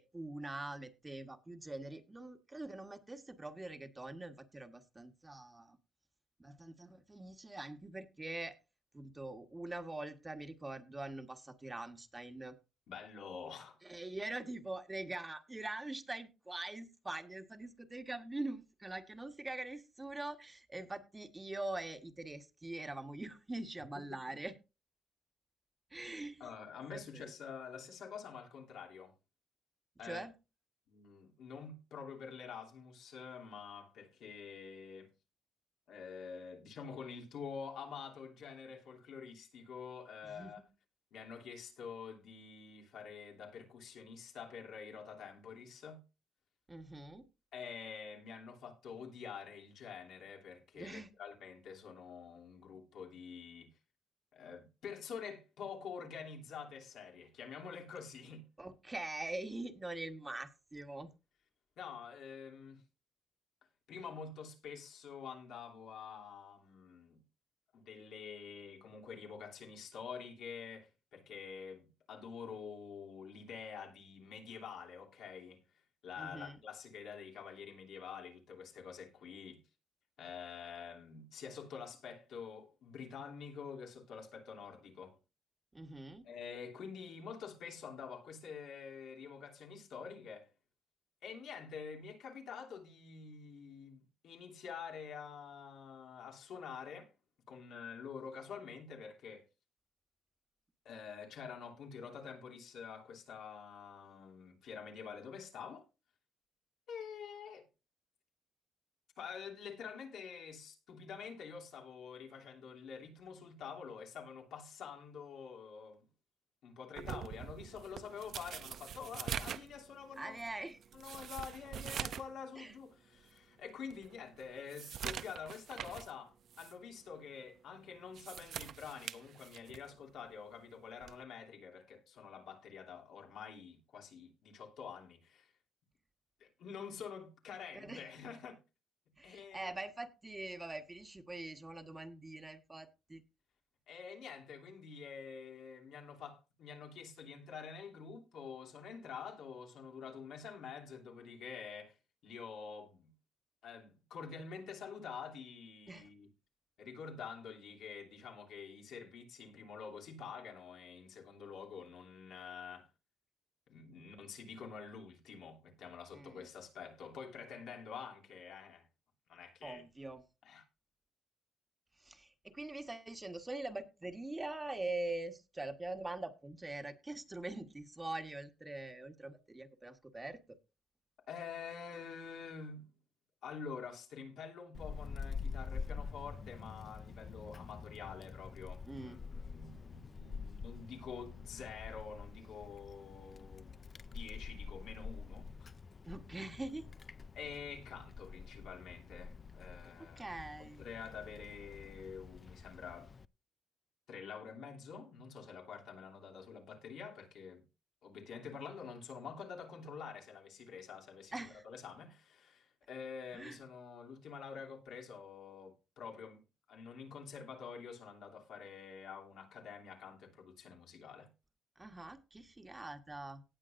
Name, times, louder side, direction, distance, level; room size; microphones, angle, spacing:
voice 1, 0.0-5.8 6.4-8.6 8.9-12.6 13.8-24.6 25.9-26.5 26.9-27.3 30.0-30.3 40.3-40.7 46.7-47.3 50.7-51.1 58.6-61.1 76.2-76.6 85.7-86.3 120.1-120.8 122.6-122.7 137.7-138.1 139.2-143.2 155.9-156.1 166.1-166.5 169.6-170.2 172.0-180.6 188.8-189.2 196.0-196.9 200.0-200.8 211.3-211.6 213.3-213.6 221.8-223.4, right 2 dB, 15° right, 1.4 m, -44 dB
voice 2, 12.9-13.8 26.4-29.1 30.0-30.2 30.9-35.1 35.9-40.6 41.1-46.0 47.5-53.7 54.3-58.4 61.8-62.8 63.9-67.2 67.7-75.6 76.0-79.6 80.2-85.2 86.2-90.5 91.2-97.1 97.5-99.4 100.8-105.9 106.9-107.7 109.2-116.0 116.6-120.4 120.9-135.5 136.4-138.6 139.2-139.7 143.9-152.0 152.2-153.1 153.6-156.3 156.8-162.9 163.7-168.8 169.3-169.8 170.4-170.6 181.3-182.9 183.4-193.8 194.1-195.7 197.3-203.1 204.1-207.6 208.0-211.4 211.6-216.4 216.7-221.3, left 6 dB, 85° left, 3.0 m, -48 dB
sound 1, 116.9-122.3 122.7-122.8 123.4-123.5 123.9-126.1 126.5-126.7 128.0-129.9 131.0-131.2, right 9 dB, 70° right, 0.7 m, -44 dB
Wind, 184.7-203.3, left 5 dB, 35° left, 0.4 m, -47 dB
18.0 x 7.6 x 2.6 m
cardioid pair, 120°, 0 cm